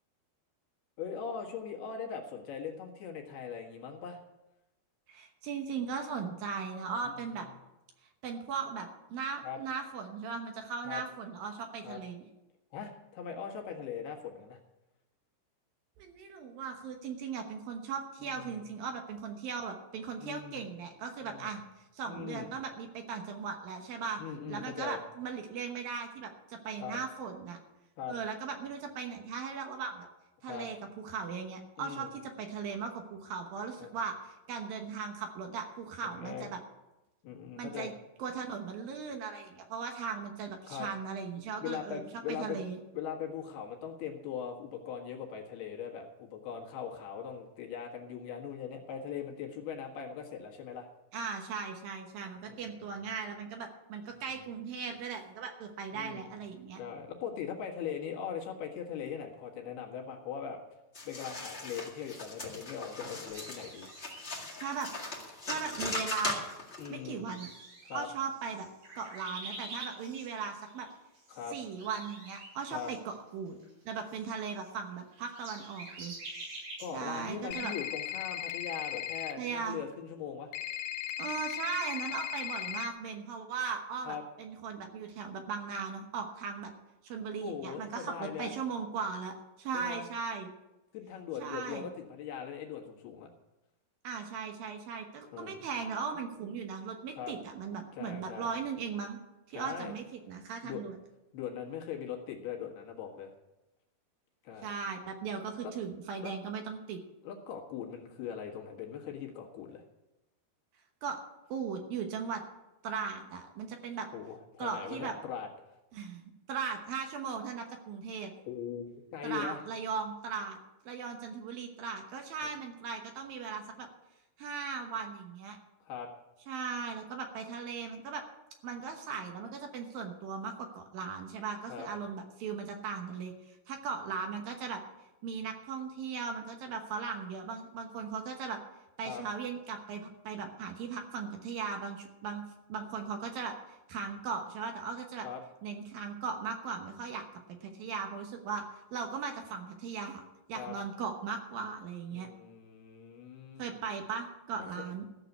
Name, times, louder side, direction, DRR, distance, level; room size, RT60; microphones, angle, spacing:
voice 1, 1.0-4.2 7.0-7.2 9.4-9.6 10.9-11.0 11.8-12.0 12.7-14.6 18.2-18.7 20.2-20.6 21.2-21.6 22.1-22.5 24.2-25.0 26.8-27.0 28.0-28.1 30.4-30.7 31.8-32.1 33.8-33.9 36.0-36.5 37.2-37.9 40.7-40.9 41.6-42.6 42.9-50.9 52.5-53.0 54.1-54.2 55.9-56.3 56.8-60.6 61.1-63.9 66.8-67.3 67.9-68.1 71.3-71.6 72.7-72.9 76.8-80.5 84.1-84.2 87.4-88.5 89.7-90.1 90.9-93.3 95.3-95.7 97.2-97.4 97.9-98.5 99.5-99.9 100.6-100.8 101.3-103.3 104.4-104.7 106.2-106.3 107.2-109.8 114.1-115.5 118.4-119.6 125.8-126.1 131.7-131.9 139.1-139.2 145.2-145.4 150.6-150.8 152.1-153.7 154.6-154.7, left 7 dB, 70° left, 0 dB, 3.5 m, -40 dB
voice 2, 5.1-7.5 8.2-12.2 16.0-21.6 21.9-24.2 24.5-27.6 28.1-30.1 30.4-36.6 37.6-42.8 51.1-56.8 64.6-64.9 65.5-66.4 66.9-67.5 67.9-68.7 69.0-70.9 71.5-73.6 73.9-76.2 76.9-77.7 79.4-79.8 81.2-86.7 87.0-89.3 89.6-90.5 91.4-91.9 94.0-99.2 99.5-101.0 104.6-107.0 111.0-111.2 111.5-112.4 112.8-114.1 114.6-115.1 115.9-116.2 116.5-118.3 119.2-120.6 120.9-123.9 124.4-125.6 126.5-128.2 128.6-134.8 135.2-138.6 139.0-142.4 142.7-145.3 145.6-147.2 147.6-148.6 148.9-150.2 150.5-152.3 153.6-155.1, right 6 dB, 70° right, 4 dB, 2.7 m, -38 dB
sound 1, 60.9-66.9, left 2 dB, 50° left, 0.7 m, -39 dB
sound 2, 63.3-64.5 65.1-65.6 66.1-71.4 71.6-77.2, right 2 dB, 90° right, 7.3 m, -47 dB
sound 3, 77.5-79.3 80.5-82.9, left 11 dB, 90° left, 2.8 m, -37 dB
14.5 x 6.7 x 8.1 m, 0.99 s
omnidirectional pair, 4.8 m